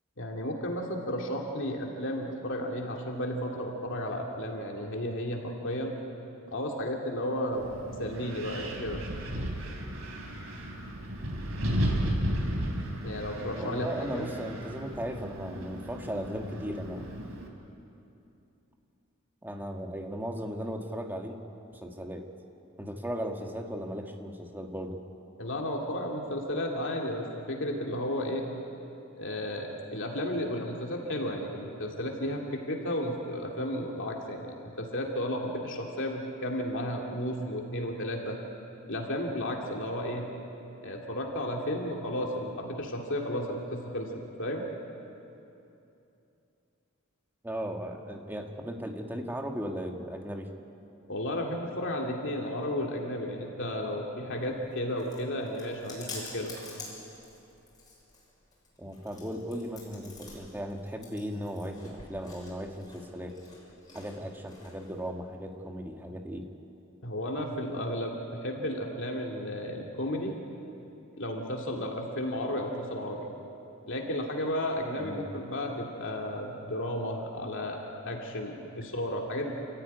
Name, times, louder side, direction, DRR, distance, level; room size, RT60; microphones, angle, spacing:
voice 1, 0.2-5.9 6.5-9.0 13.0-14.2 25.4-28.5 29.2-38.4 38.9-40.3 40.8-44.1 44.4-44.6 51.1-56.5 67.0-70.3 71.2-73.3 73.9-79.5, left 1 dB, 60° left, 0 dB, 2.6 m, -33 dB
Wind, 7.5-17.5, equal, 85° right, 3.2 m, -34 dB
voice 2, 13.6-17.1 19.4-21.4 21.7-22.3 22.8-25.0 47.4-50.5 58.8-63.3 63.9-66.4 75.0-75.2, equal, 10° right, 2 dB, 1.7 m, -37 dB
Chewing mastication, 54.4-65.1, left 3 dB, 20° left, 7.0 m, -48 dB
28.5 x 14.5 x 9.7 m, 2.8 s
head